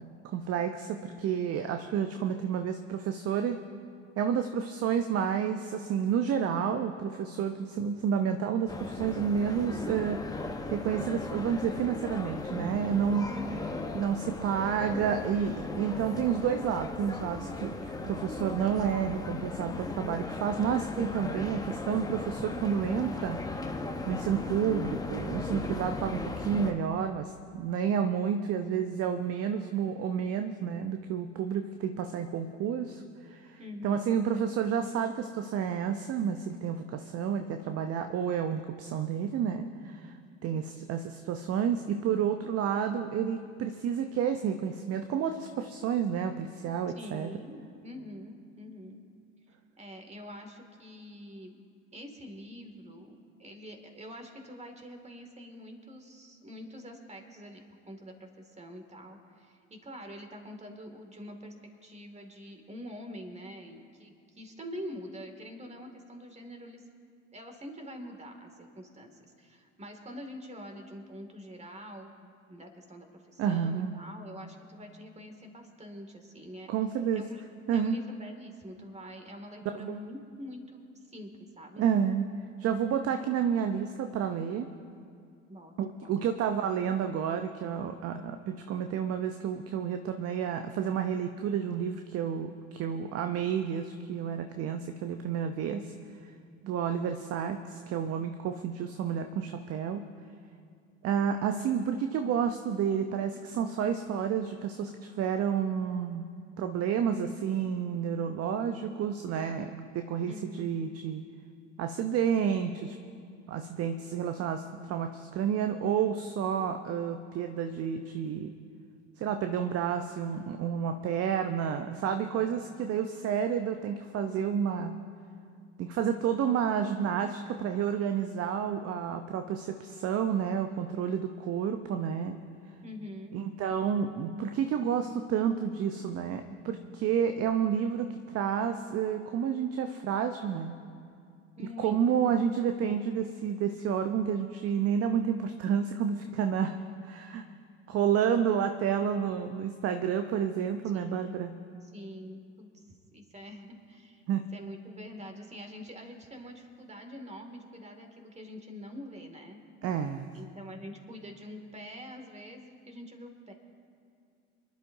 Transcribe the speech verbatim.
Complexa, porque acho que eu já te comentei uma vez que professor é uma das profissões mais, assim, no geral, o professor do ensino fundamental é uma das profissões menos é, reconhecidas, vamos dizer, financeiramente, né? Não, não se paga, e então tem os dois lados, tem os lados que o professor não é recompensado pelo trabalho que faz, mas tem também a questão do professor quando entra no ensino público, no ensino privado paga um pouquinho melhor, mas nem é muito e às vezes é o menos ou menos, né, do que o público que tem que passar em concurso. Então, assim, o professor já sabe que a situação é essa, mas se ele tem a vocação, ele quer trabalhar, ou é a única opção dele, né? Tem essas situações. E, por outro lado, ele precisa e quer esse reconhecimento, como outras profissões, né? O policial, Sim. etcétera. Uhum, uhum. É, eu acho que esse livro, ele, eu acho que tu vai te reconhecer em muitos, muitos aspectos ali, por conta da profissão e tal. E, claro, ele está contando o de uma perspectiva de um homem, né? E que, que isso também muda. Querendo ou não, a questão do gênero, eles, ela sempre vai mudar as circunstâncias. Mas quando a gente olha de um ponto geral, da questão da profissão e Aham, tal, eu acho que tu vai te reconhecer bastante, assim. É, com é um, certeza. li- é um Aham. livro belíssimo, tu vai... É uma Já leitura vou, muito, muito simples, sabe? é, já vou botar aqui na minha lista para ler. Bota, O, o que bota. eu estava lendo agora, que eu, a- a- eu te comentei uma vez que eu, que eu retornei a fazer uma releitura de um livro que eu, que eu amei desde que eu era criança, que eu li a primeira vez, do Oliver Sacks, que é o homem que confundiu sua mulher com chapéu. Ah, assim, por que que eu gosto dele? Parece que são só histórias de pessoas que tiveram problemas, assim, neurológicos, né? Decorrência Uhum, de, de acidentes, acidentes relacionados ao traumatismo craniano, ou só ah, perda de, de, sei lá, perder um braço, e um- uma perna, sabe? Coisas que daí o cérebro tem que fazer uma tem que fazer toda uma ginástica para reorganizar o- a propriocepção, né, o controle do corpo, né? uhum, Então, por que que eu gosto tanto disso, né? Porque é um livro que traz eh, como a gente é frágil, né? E como muito. a gente depende desse, desse órgão que a gente nem dá muita importância quando fica na, rolando a tela no, no Instagram, por exemplo, né, Sim, Bárbara? sim. Putz, isso é, isso é muito verdade. Assim, a gente, a gente tem uma dificuldade enorme de cuidar daquilo que a gente não vê, né? É, Então a gente cuida de um pé, às vezes, porque a gente vê o pé.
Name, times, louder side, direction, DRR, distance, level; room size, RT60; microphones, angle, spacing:
voice 1, 0.3-3.6 4.2-13.3 13.9-17.7 18.0-23.4 24.1-40.1 40.4-47.3 73.4-74.0 76.7-77.2 77.7-78.0 79.7-80.0 81.8-82.3 82.6-84.7 85.8-95.8 96.6-100.0 101.0-104.9 105.2-106.2 106.6-111.2 111.8-112.9 113.5-118.5 119.2-124.9 125.8-132.3 133.3-140.8 141.8-146.8 147.0-147.4 147.9-151.5 154.3-154.4 159.8-160.3, right 8 dB, 40° right, 7 dB, 0.8 m, -30 dB
sound 1, 8.7-26.7, left 2 dB, 10° left, 1.1 m, -37 dB
voice 2, 13.3-13.9 33.6-34.1 46.9-49.0 49.8-51.6 51.9-61.5 61.8-66.8 67.3-76.7 77.1-77.5 77.7-81.8 85.5-85.7 86.0-86.1 86.4-86.6 110.3-110.8 132.8-133.4 141.6-143.1 150.9-151.5 151.9-154.2 154.5-159.6 160.3-163.5, equal, 15° right, 4 dB, 2.4 m, -45 dB
28.5 x 11.5 x 2.7 m, 2.4 s
figure-of-eight pair, 70°, 38 cm